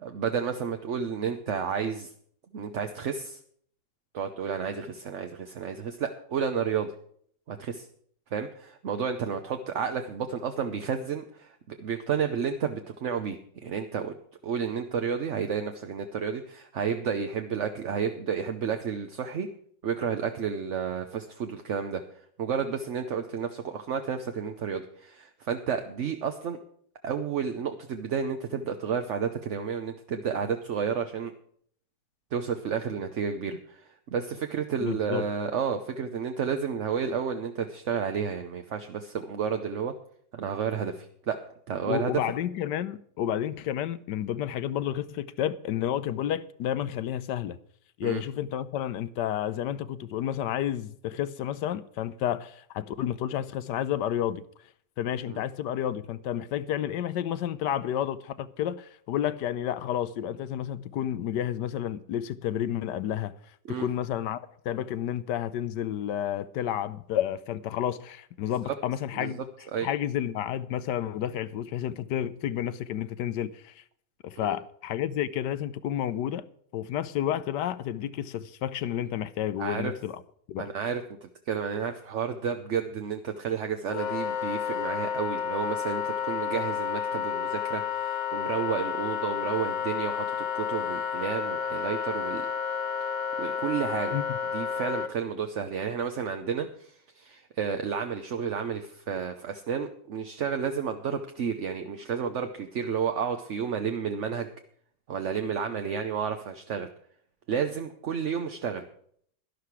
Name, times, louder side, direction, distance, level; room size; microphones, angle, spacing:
voice 1, 0.0-2.1 2.5-3.4 4.1-6.9 7.5-7.9 8.3-14.1 14.4-19.5 19.8-22.0 22.4-26.6 27.0-31.3 32.3-39.9 40.3-41.4 41.7-42.2 48.0-48.2 55.3-55.4 63.7-63.9 68.7-68.8 69.1-69.4 69.7-69.9 74.4-74.6 79.6-79.9 80.6-90.3 90.5-92.5 93.4-94.2 94.5-104.5 105.1-106.9 107.5-108.8, right 7 dB, 50° right, 1.0 m, -31 dB
voice 2, 34.8-35.3 41.9-47.6 48.0-54.4 55.0-63.4 63.7-69.4 69.8-73.8 74.2-76.4 76.7-80.2 80.5-80.7 94.1-94.4, left 10 dB, 75° left, 1.3 m, -31 dB
Wind instrument woodwind instrument, 83.9-95.1, left 8 dB, 55° left, 0.9 m, -31 dB
12.0 x 11.5 x 4.7 m
omnidirectional pair, 1.9 m